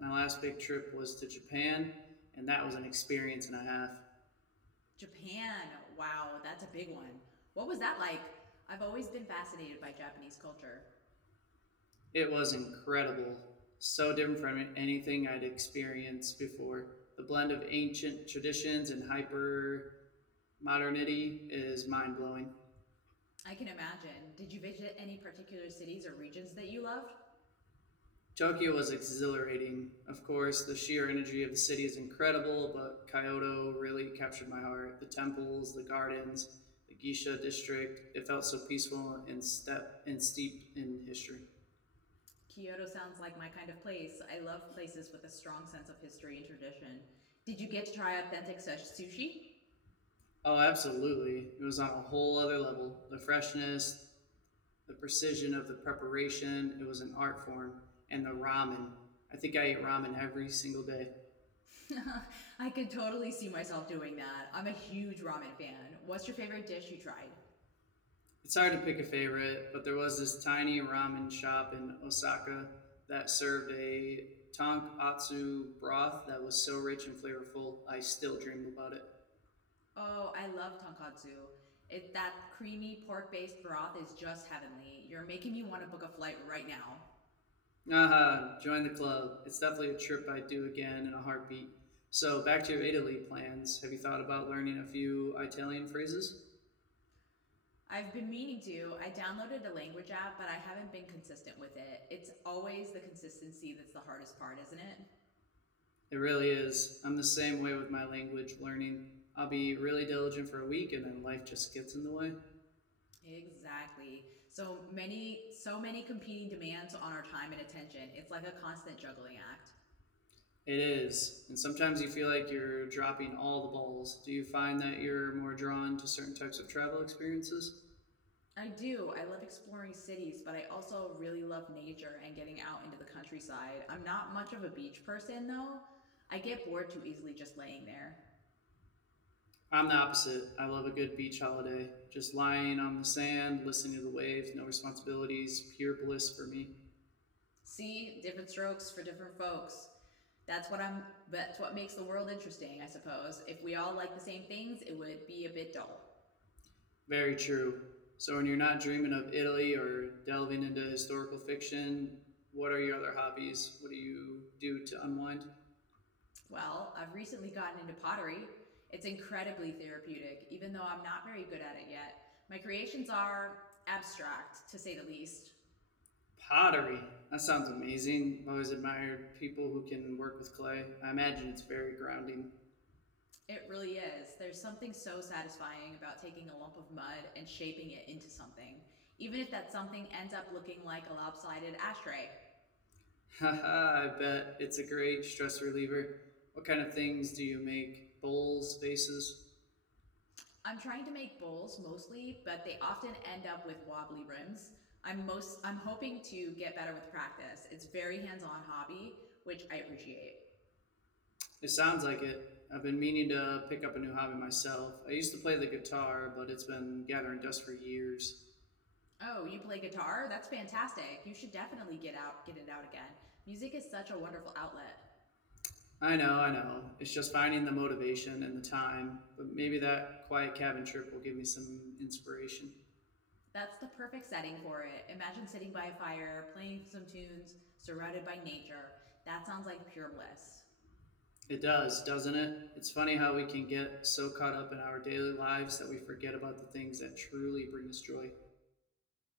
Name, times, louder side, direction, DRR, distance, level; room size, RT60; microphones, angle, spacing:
voice 1, 0.0-1.9 2.3-3.9 12.1-13.4 13.8-16.8 17.2-19.8 20.6-22.5 28.4-36.4 36.9-37.9 38.1-41.4 50.4-53.9 55.0-57.7 58.1-58.9 59.3-61.1 68.5-72.7 73.1-74.2 74.5-79.0 87.9-91.7 92.1-96.3 106.1-109.0 109.3-112.4 120.7-127.7 139.7-146.7 157.1-157.8 158.2-162.1 162.5-165.4 176.4-182.5 193.3-196.1 196.5-197.9 198.2-199.3 211.6-212.4 212.7-218.3 226.0-232.7 241.5-242.5 242.8-248.3, left 3 dB, 80° left, 4 dB, 2.5 m, -36 dB
voice 2, 5.0-7.2 7.6-8.2 8.7-10.8 23.4-27.1 42.5-47.0 47.5-49.3 61.7-67.4 80.0-81.5 81.9-87.0 97.9-105.1 113.2-119.6 128.6-135.8 136.3-138.1 147.7-149.9 150.5-156.0 166.5-168.5 168.9-172.2 172.5-173.5 173.9-175.5 183.5-192.3 200.6-204.7 205.0-209.1 209.5-210.3 219.2-225.0 233.5-237.5 237.8-240.6, left 2 dB, 60° left, 1 dB, 2.5 m, -44 dB
22.5 x 20.0 x 8.5 m, 0.94 s
head